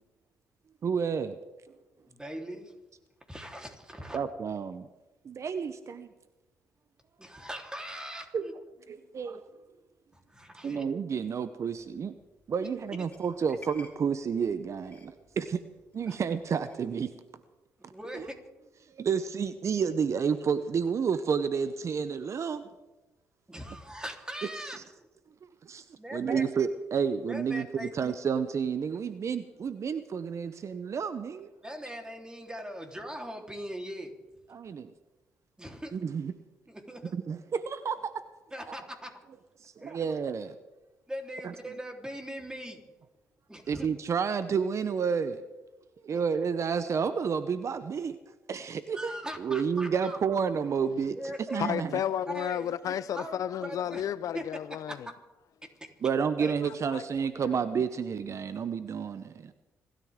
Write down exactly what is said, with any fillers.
Who is? Bailey. That's um. Bailey's time. You know, you get no pussy. You, but you haven't fucked your first pussy yet, gang. You can't talk to me. What? Let's see, these nigga ain't fuck. Nigga, we were fucking at ten and eleven. When nigga for, hey, when nigga for turn seventeen, nigga, we been we been fucking at ten and eleven, nigga. That man ain't even got a dry hump in yet. Ain't it? Yeah. That nigga turned that beating me. If he tried to anyway, you know, I said, I'm gonna be my bitch. Well, you ain't got porn no more, bitch. I fat walking around with a high side of five members out there, everybody got one. But don't get in here trying to sing, cause my bitch in here, gang. Don't be doing that.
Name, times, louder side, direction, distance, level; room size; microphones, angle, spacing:
voice 1, 0.8-1.3 4.1-4.9 5.2-6.1 8.3-8.5 8.9-9.4 10.6-12.1 12.5-15.0 15.4-15.6 15.9-17.1 17.8-18.3 18.9-22.7 25.6-31.5 34.5-34.9 35.9-36.3 37.1-38.2 39.6-40.6 41.4-41.5 43.7-45.4 46.0-48.2 48.5-49.1 49.4-51.2 51.5-52.0 56.0-59.5, right 6 dB, 55° right, 0.8 m, -30 dB
voice 2, 2.1-2.7 3.3-4.2 7.2-8.5 10.1-10.9 16.1-16.2 17.9-18.4 23.5-25.1 26.0-26.4 27.3-27.9 31.6-34.1 35.6-36.0 36.7-37.1 38.5-39.2 39.8-39.9 41.1-42.8 43.5-43.9 46.1-46.2 48.9-50.2 51.2-52.0 52.3-54.0 54.3-54.4 54.9-55.1 56.4-56.5, equal, 10° right, 3.6 m, -40 dB
Fork On Plate, 11.7-16.9, left 3 dB, 25° left, 6.5 m, -58 dB
voice 3, 51.6-55.0 56.7-57.0, left 10 dB, 65° left, 0.5 m, -32 dB
26.5 x 13.0 x 3.7 m
supercardioid pair, 55°, 6 cm